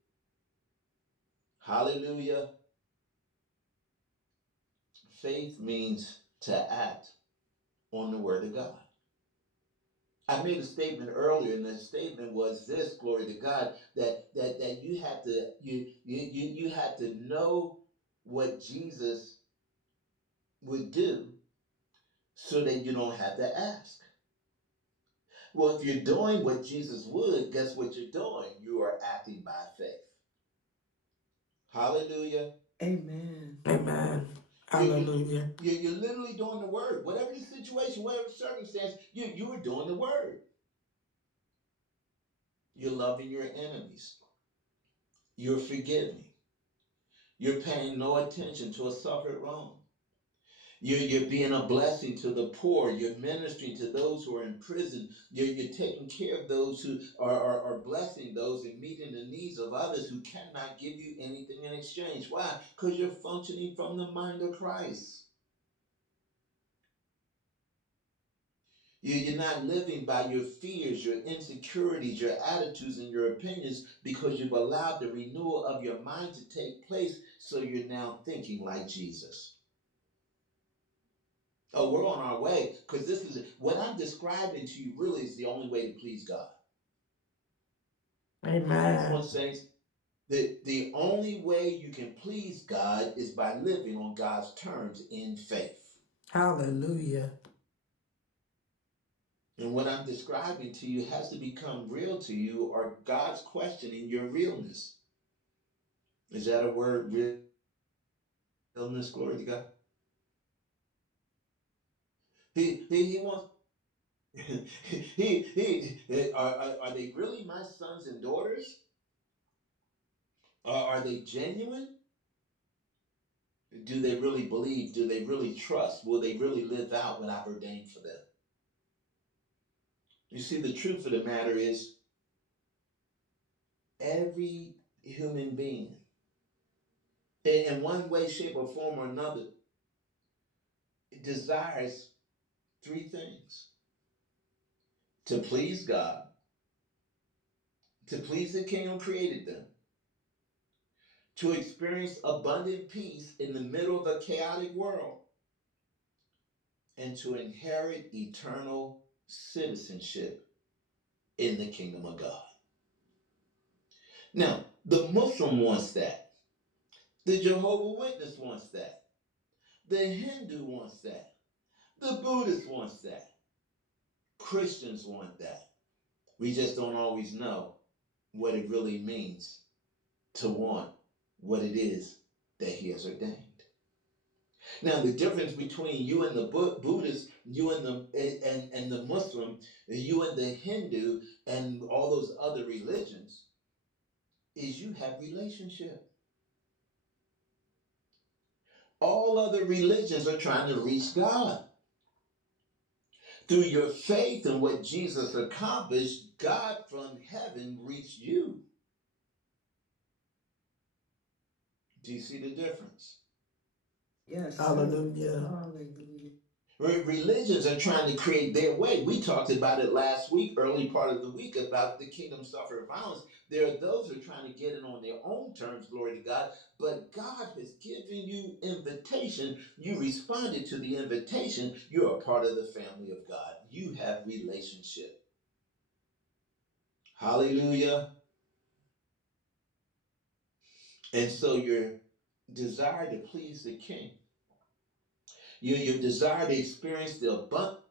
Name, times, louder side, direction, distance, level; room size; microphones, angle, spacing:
voice 1, 1.6-2.4 5.1-6.1 6.4-6.9 7.9-8.8 10.3-17.7 18.3-19.3 20.6-21.3 22.4-23.9 25.3-29.9 31.7-32.5 34.7-35.0 35.6-40.3 42.8-44.1 45.4-46.2 47.4-49.7 50.6-65.2 69.0-79.5 81.7-86.5 89.1-89.6 90.3-95.7 99.6-104.9 106.3-107.3 108.8-109.6 112.6-113.4 114.3-118.7 120.6-121.9 123.7-128.2 130.3-131.9 134.0-134.7 135.1-135.9 137.4-139.4 141.1-142.0 142.8-143.6 145.3-146.2 148.1-149.6 151.4-155.1 157.0-158.9 159.3-160.3 161.4-162.5 164.0-164.6 164.8-166.1 167.3-168.9 169.9-171.2 172.0-173.2 174.4-175.6 176.4-177.7 178.3-179.6 180.3-180.8 181.4-182.1 182.6-183.4 184.6-193.4 194.6-195.9 199.0-201.6 203.2-208.6 212.0-213.1 216.8-235.1 237.2-238.0 240.7-241.9 242.5-244.1 245.3-247.7, right 2 dB, 85° right, 0.8 m, -32 dB
voice 2, 32.8-33.6 214.3-215.0 215.4-216.3, equal, 5° left, 0.6 m, -38 dB
voice 3, 33.6-34.3 34.7-35.5 88.4-89.2 96.3-97.3 214.6-215.5, left 4 dB, 75° left, 0.5 m, -29 dB
4.0 x 2.6 x 3.0 m
head